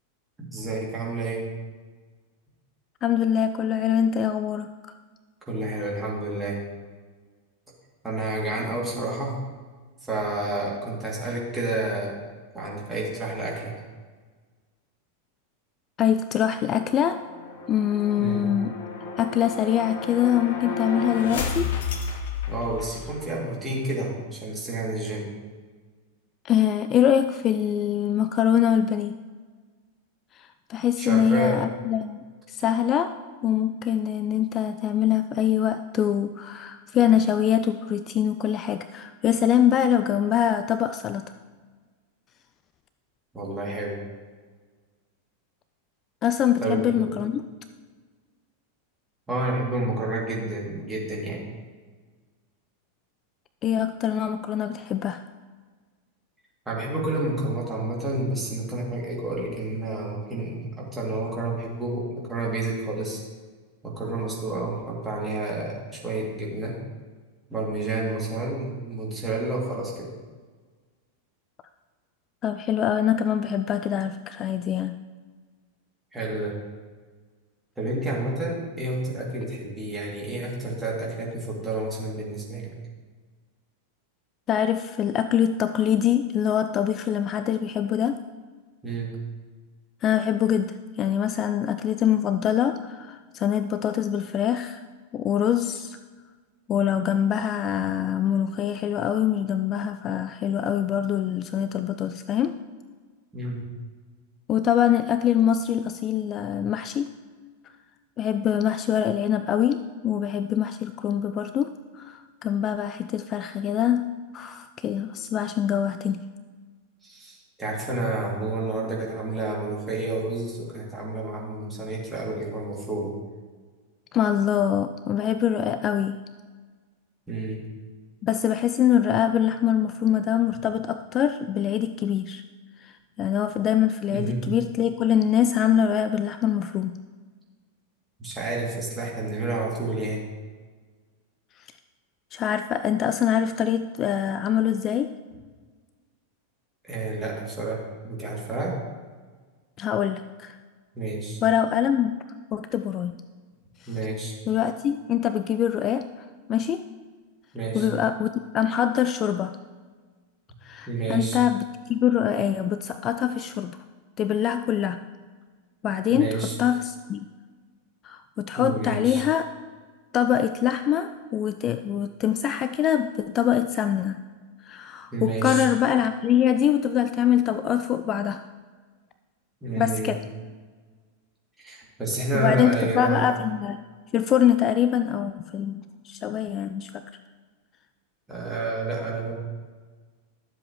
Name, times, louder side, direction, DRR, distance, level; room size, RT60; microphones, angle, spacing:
voice 1, 0.4-1.4 5.5-6.6 8.0-9.4 10.0-12.1 12.5-13.7 18.2-18.5 22.5-25.3 31.0-31.6 43.3-44.0 46.6-46.8 49.3-51.4 56.7-63.2 63.8-66.7 67.5-70.1 76.1-76.5 77.8-82.7 88.8-89.2 103.3-103.7 117.0-123.1 127.3-127.6 134.1-134.5 138.2-140.2 146.8-148.8 150.9-151.4 153.9-154.3 157.5-157.9 160.9-161.4 166.1-166.6 168.6-169.2 175.1-175.7 179.6-180.2 181.6-183.3 188.3-189.3, right 2 dB, 10° right, -4 dB, 2.5 m, -29 dB
voice 2, 3.0-4.9 16.0-17.2 17.7-18.8 19.2-21.7 26.4-29.1 30.3-32.2 32.5-33.1 33.4-41.3 46.2-47.4 53.6-55.2 72.4-75.0 84.5-88.2 90.0-94.8 95.1-96.0 96.7-102.5 104.5-107.1 108.2-114.1 114.3-116.2 124.1-126.2 128.2-132.4 132.8-137.0 141.6-141.7 142.3-145.1 149.8-150.6 151.4-152.2 152.5-153.1 153.8-154.0 154.5-156.8 157.7-159.6 160.6-163.8 164.2-165.0 165.8-167.3 168.0-169.5 170.1-174.2 174.6-178.4 179.8-180.2 182.4-183.8 184.1-187.0, left 9 dB, 30° left, 10 dB, 0.3 m, -24 dB
sound 1, 16.5-23.2, left 5 dB, 55° left, 0.9 m, -33 dB
12.5 x 7.5 x 3.1 m, 1.4 s
figure-of-eight pair, 90°, 0 cm